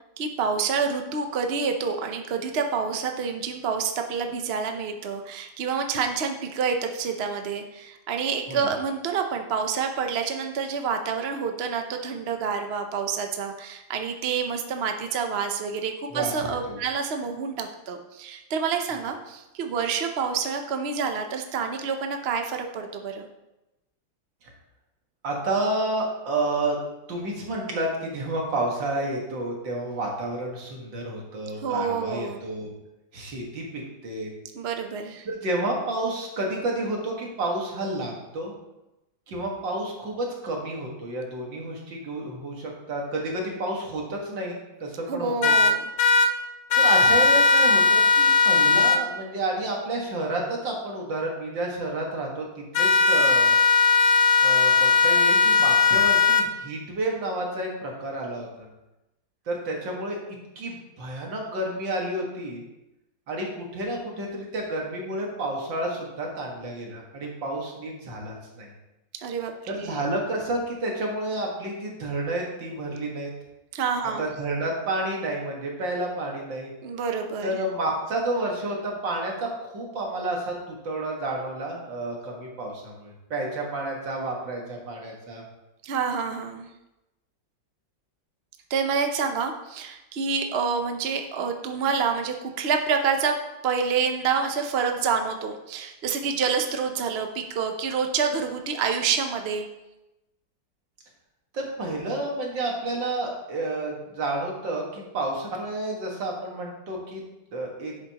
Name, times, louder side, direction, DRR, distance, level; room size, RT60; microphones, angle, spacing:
voice 1, 0.2-23.2 31.6-32.4 34.5-35.3 45.1-45.8 69.2-70.0 73.7-74.3 76.8-77.6 85.8-86.7 88.7-93.4 93.6-99.7, right 6 dB, 60° right, 5 dB, 0.7 m, -28 dB
voice 2, 16.1-16.8 24.4-24.5 25.2-26.8 27.1-32.7 33.1-34.3 35.3-38.5 39.3-45.6 46.7-53.6 54.4-58.7 59.5-60.2 60.6-62.6 63.3-68.7 69.7-73.3 74.2-76.7 77.4-80.6 80.8-85.4 101.5-107.2 107.5-107.9, right 2 dB, 75° right, -1 dB, 2.4 m, -30 dB
sound 1, 45.4-46.3 46.7-49.0 52.7-56.4, left 4 dB, 60° left, 1.2 m, -18 dB
10.5 x 7.6 x 2.9 m, 0.96 s
omnidirectional pair, 2.0 m